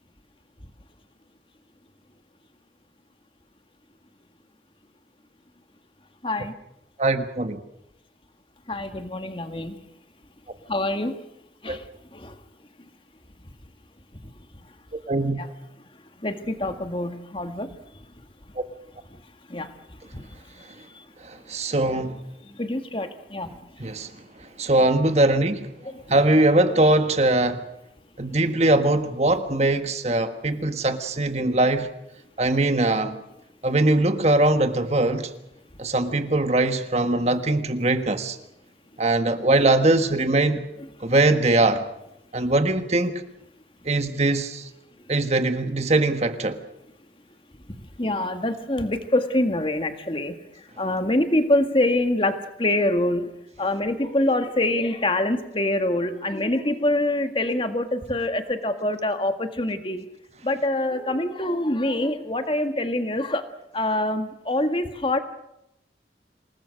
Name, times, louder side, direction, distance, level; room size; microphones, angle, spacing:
voice 1, 6.2-6.5 8.7-9.8 10.7-11.2 11.6-11.8 12.1-12.4 15.4-15.5 16.2-17.8 19.5-19.7 20.1-20.3 20.9-21.0 22.4-23.6 25.8-26.0 48.0-50.4 50.8-53.3 53.6-60.1 60.4-63.5 63.7-65.2, left 1 dB, 30° left, 1.8 m, -25 dB
voice 2, 7.0-7.6 11.7-11.8 15.1-15.4 21.3-22.2 23.8-24.1 24.6-25.7 26.1-27.6 28.2-31.9 32.4-33.2 33.6-35.3 35.8-38.4 39.0-40.7 41.0-41.9 42.3-43.2 43.8-44.6 45.1-46.6, right 2 dB, 35° right, 1.5 m, -21 dB
27.5 x 19.5 x 6.5 m
head